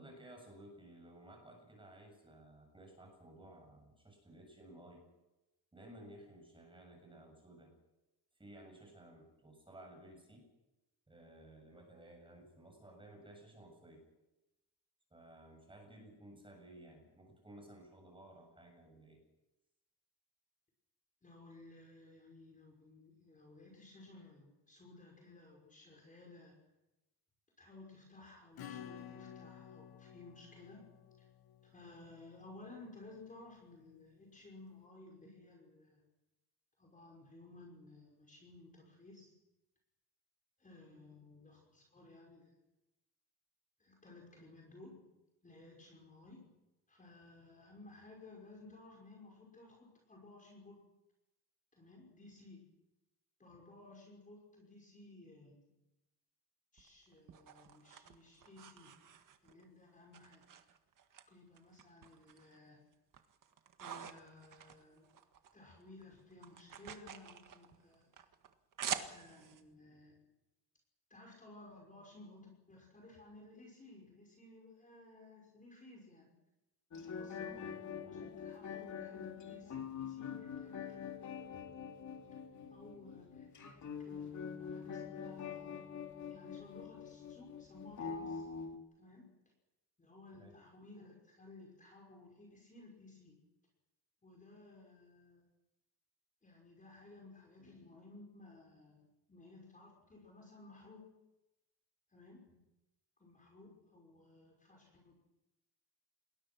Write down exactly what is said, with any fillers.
بقول لك ايه يا صديقي، لو معاك وقت كده عايز آه، اتناقش معاك في موضوع شاشة ال إتش إم آي. دايما يا اخي مش شغالة كده او سودة. في يعني شاشة متوصلة على بي ال سي آه، لمكنة يعني عندي في المصنع، دايما تلاقي شاشة مطفية. فمش عارف دي بتكون بسبب ايه، يعني ممكن تكون مثلا مش واخدة باور او حاجة ولا ايه. لو ال يعني لو بن- لو لقيت الشاشة سودة كده ومش شغالة، بتحاول تفتحها ومش راضية تفتح أو في مشكلة. فأولا أنت لازم تعرف إن ال إتش إم آي اللي هي ال- طبعا Human Machine Interface، آه، ده اختصار يعني الثلاث كلمات دول اللي هي إتش إم آي. فأهم حاجة لازم تعرف إن هي المفروض تاخد أربعة وعشرين فولت، تمام، دي سي. ب أربعة وعشرين فولت دي سي، مش مش مش اي سي. تمام، ده اهم حاجه. ممكن يبقى مثلا ال- التحويله فيها مشكله، ممكن يبقى مثلا، انت عارف طبعا ال أربعة وعشرين فولت بيختلف عن الاي سي. الاي سي بيبقى ثلاثة فيز يعني. بس هو عشان تحول الاي سي لدي سي بتعمل كده بايدك، او بتحط كده حاجه اسمها، يعني شبه لغه السوق بيسموها فولس. تمام، اللي هو أيوة. التحويلة اللي بتخلي بتحول اي سي ل دي سي. وده يعني ده حاجة من الحاجات المهمة إن هي تتعرف. ممكن يبقى مثلا محروق، تمام، ممكن محروق أو مينفعش يكون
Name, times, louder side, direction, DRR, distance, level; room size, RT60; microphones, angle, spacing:
voice 1, 0.0-5.0 5.7-7.7 8.4-10.5 11.1-14.0 15.1-19.2 77.5-78.2 90.3-90.5, right 1 dB, 15° right, 2 dB, 7.6 m, -56 dB
voice 2, 21.2-26.6 27.6-30.8 31.2-31.3 31.6-36.0 36.8-39.4 40.6-42.5 43.8-45.1 45.4-46.5 46.9-50.9 51.7-52.7 53.4-55.7 56.7-59.1 59.4-60.4 61.3-62.8 63.8-65.1 65.5-68.2 68.9-70.2 71.1-76.4 76.9-77.6 78.1-81.1 81.5-81.8 82.7-85.8 86.3-88.5 89.0-89.3 90.0-93.4 94.2-95.4 96.4-101.1 102.1-102.6 103.2-105.2, left 2 dB, 20° left, -1 dB, 5.6 m, -57 dB
Acoustic guitar / Strum, 28.6-32.8, left 9 dB, 65° left, 1.6 m, -53 dB
sound 1, 56.8-59.6 60.1-61.2 61.6-62.6 62.9-65.5 65.8-69.6, right 8 dB, 50° right, 1.7 m, -47 dB
sound 2, 76.9-88.8, left 7 dB, 45° left, 2.5 m, -45 dB
28.5 x 21.0 x 6.2 m, 0.98 s
wide cardioid pair, 180°, 40 cm